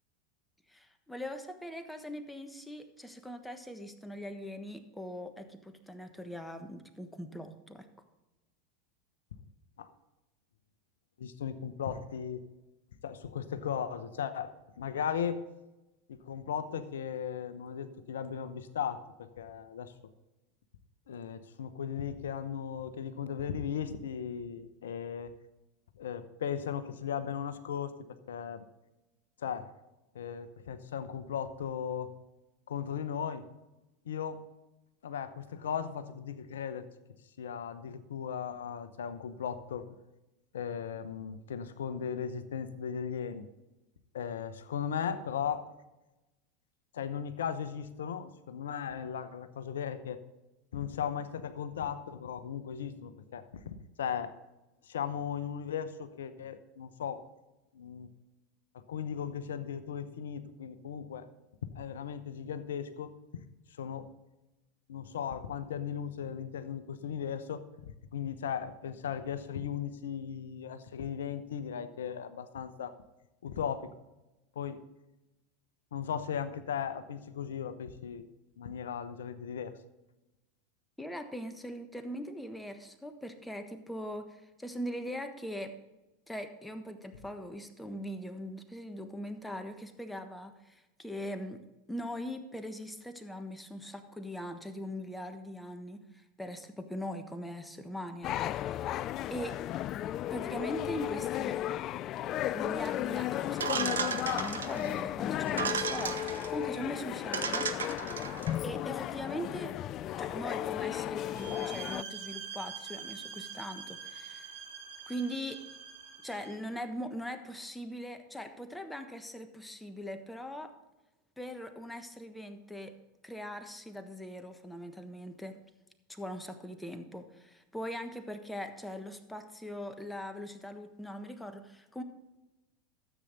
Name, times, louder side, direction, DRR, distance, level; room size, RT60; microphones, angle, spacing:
voice 1, 0.7-7.9 81.0-85.7 86.3-91.6 91.9-99.0 99.3-99.6 100.3-101.8 102.5-107.7 108.6-109.8 110.2-114.6 115.1-115.6 116.2-120.7 121.4-122.9 123.2-125.6 126.1-132.0, equal, 5° left, 7 dB, 1.2 m, -41 dB
voice 2, 11.2-12.4 13.0-15.4 16.1-19.9 21.1-25.3 26.0-27.9 28.3-28.7 29.4-29.7 30.1-32.1 32.7-33.5 34.0-34.4 35.0-36.9 37.4-39.9 40.5-43.5 44.1-45.7 46.9-50.2 50.7-54.3 54.8-57.2 57.7-58.1 58.9-61.3 61.6-63.1 63.8-64.1 64.9-72.9 73.4-73.9 74.6-74.8 75.9-78.3 78.6-79.8, left 8 dB, 75° left, 12 dB, 0.8 m, -37 dB
sound 1, 98.2-112.0, left 12 dB, 40° left, 0.3 m, -34 dB
sound 2, 103.6-104.9 105.5-106.5 107.0-107.1 107.3-108.5, right 7 dB, 80° right, 0.8 m, -34 dB
sound 3, 111.3-116.6, right 7 dB, 60° right, 3.1 m, -45 dB
13.5 x 8.1 x 4.0 m, 1.0 s
figure-of-eight pair, 85°, 0 cm